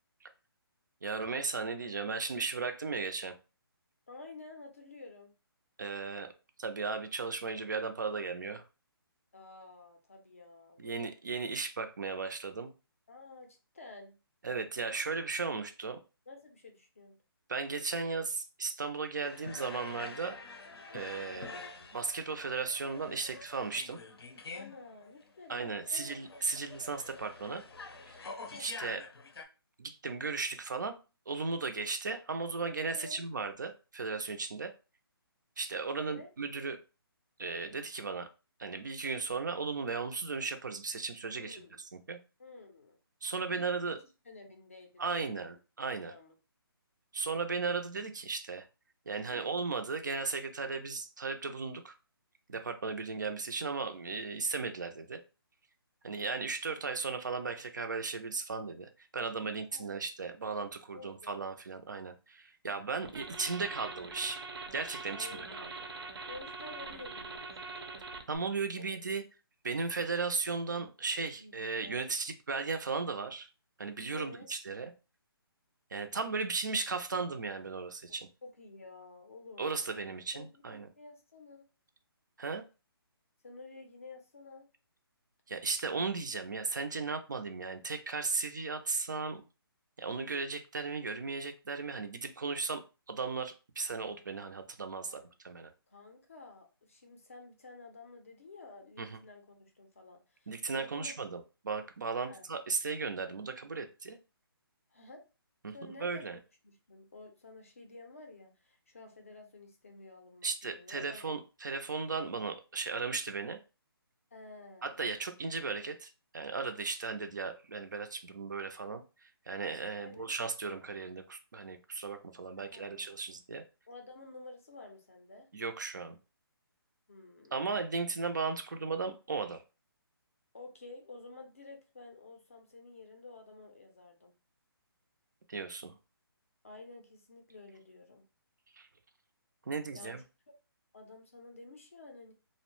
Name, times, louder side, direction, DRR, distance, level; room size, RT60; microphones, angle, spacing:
voice 1, 1.0-3.3 5.8-6.3 6.6-8.6 10.8-12.7 14.4-16.0 17.5-20.4 20.9-21.5 21.9-24.0 25.5-27.6 28.1-28.2 28.6-29.0 29.8-31.0 31.3-34.7 35.6-36.8 37.4-38.3 38.6-42.2 43.2-44.0 45.0-46.1 47.1-48.7 49.1-51.9 52.5-55.2 56.0-64.5 64.7-65.7 68.3-69.2 69.6-73.5 73.8-74.9 75.9-78.3 79.6-80.9 82.4-82.6 85.5-89.4 90.0-92.8 93.1-95.7 99.0-99.2 100.5-104.2 105.6-105.7 106.0-106.4 110.4-113.6 114.8-123.6 125.5-126.2 127.5-129.6 135.5-135.9 138.7-138.9 139.7-140.2, right 4 dB, 50° right, 7 dB, 0.4 m, -36 dB
voice 2, 4.1-5.3 9.3-11.0 13.1-14.1 16.3-17.2 21.3-21.5 24.5-26.2 28.4-29.0 32.9-33.2 36.0-36.3 41.4-41.8 42.4-43.0 43.5-43.9 44.3-45.6 46.0-46.3 49.3-49.6 59.7-60.0 60.9-61.4 63.0-63.1 65.1-65.6 66.3-68.0 71.4-72.0 74.1-74.5 78.4-79.8 80.3-81.7 83.4-84.7 95.0-95.3 95.9-101.2 102.2-102.4 104.9-105.2 105.7-106.3 106.6-111.2 114.3-115.0 120.0-120.3 122.6-123.4 123.9-125.5 127.1-127.7 130.5-134.3 136.6-138.2 139.9-140.2 140.9-142.3, left 3 dB, 35° left, 4 dB, 0.5 m, -51 dB
sound 1, 19.2-29.4, left 3 dB, 80° left, 0.6 m, -47 dB
sound 2, 63.0-68.4, right 3 dB, 85° right, 0.6 m, -43 dB
2.6 x 2.0 x 2.9 m, 0.31 s
hypercardioid pair, 180°, 13 cm